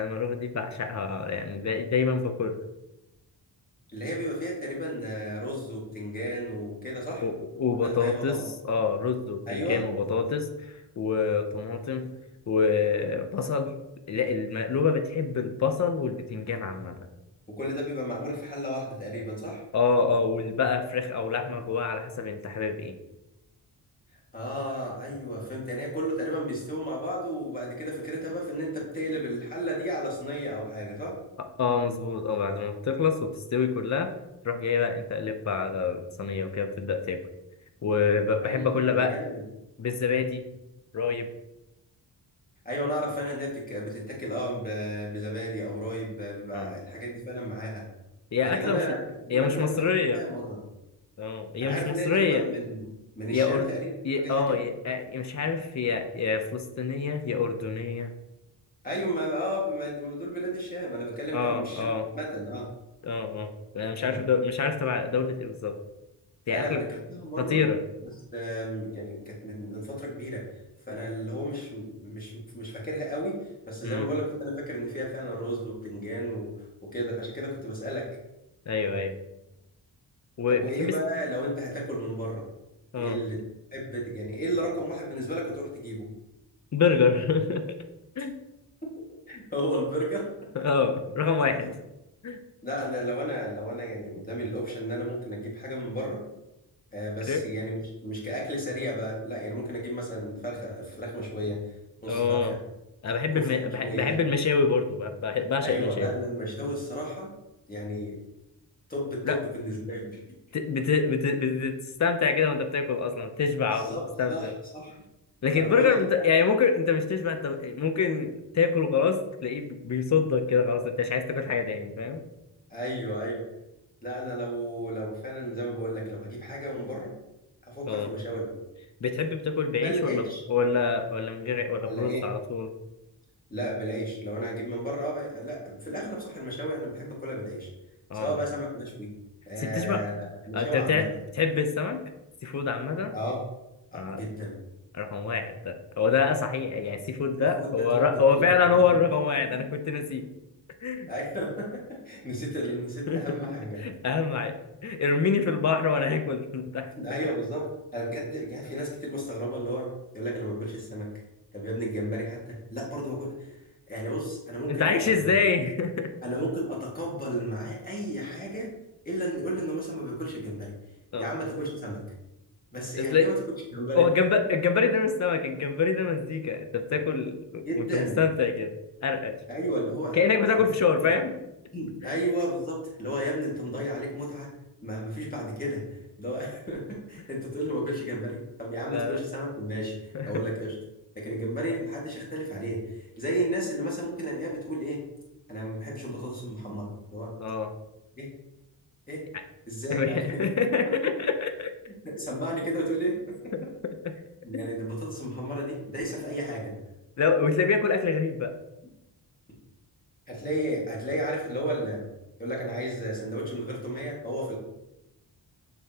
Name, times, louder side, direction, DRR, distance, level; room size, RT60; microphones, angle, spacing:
voice 1, 0.0-2.6 7.2-8.4 8.6-10.5 11.0-12.1 12.5-13.7 14.1-17.0 19.7-23.0 31.6-34.1 34.4-37.2 37.8-39.1 39.8-40.4 40.9-41.3 46.5-46.8 48.3-48.8 49.3-50.2 51.2-52.5 53.3-53.7 54.0-58.1 61.3-62.1 63.0-65.8 66.5-66.8 67.4-67.8 73.8-74.1 78.7-79.1 80.4-81.0 82.9-83.2 86.7-87.7 88.2-88.3 90.6-91.7 92.2-92.4 97.3-97.4 102.1-102.5 103.0-106.1 109.3-109.4 110.5-114.5 115.4-122.2 127.9-128.1 129.0-132.7 138.1-138.4 139.6-140.0 140.5-141.1 141.3-142.0 142.4-143.1 143.9-144.2 144.9-150.3 150.8-151.1 153.1-153.3 153.8-156.9 164.7-166.1 171.1-171.3 172.9-173.3 173.9-178.7 179.0-179.3 180.1-181.4 182.0-182.1 188.9-189.2 190.1-190.3 197.4-197.7 199.9-201.7 203.5-203.6 204.0-204.1 204.5-204.6 207.2-208.5, left 5 dB, 40° left, 8 dB, 0.6 m, -26 dB
voice 2, 3.9-7.2 7.8-8.4 9.5-9.9 17.5-19.6 24.3-31.2 38.4-39.4 42.6-47.9 48.4-50.6 51.6-52.9 53.1-53.9 54.2-54.6 58.8-62.7 64.0-64.2 66.5-67.6 68.3-70.5 70.9-78.1 80.5-82.4 83.0-83.4 83.7-86.1 88.2-88.3 89.3-90.3 91.6-91.7 92.6-96.2 96.9-101.6 102.0-102.6 103.3-104.2 105.6-107.3 107.7-108.2 108.9-110.2 113.7-115.0 115.5-116.2 122.7-123.4 124.0-127.1 127.7-128.6 129.8-130.4 131.8-132.3 133.5-137.7 138.1-139.1 139.5-141.1 143.1-143.4 143.9-144.5 147.6-148.4 149.5-149.6 151.1-153.8 157.0-161.1 161.5-163.6 163.9-165.1 166.2-168.7 169.0-170.7 171.2-172.0 172.7-173.4 173.7-174.1 177.6-178.2 179.5-180.2 181.0-181.1 181.7-184.5 184.8-190.7 191.1-195.0 195.5-197.3 198.2-198.3 199.1-199.2 199.7-201.1 201.9-203.7 204.4-206.7 210.3-212.0 212.4-214.5, equal, 20° left, -3 dB, 1.8 m, -33 dB
6.9 x 6.7 x 2.8 m, 0.94 s
wide cardioid pair, 160°, 42 cm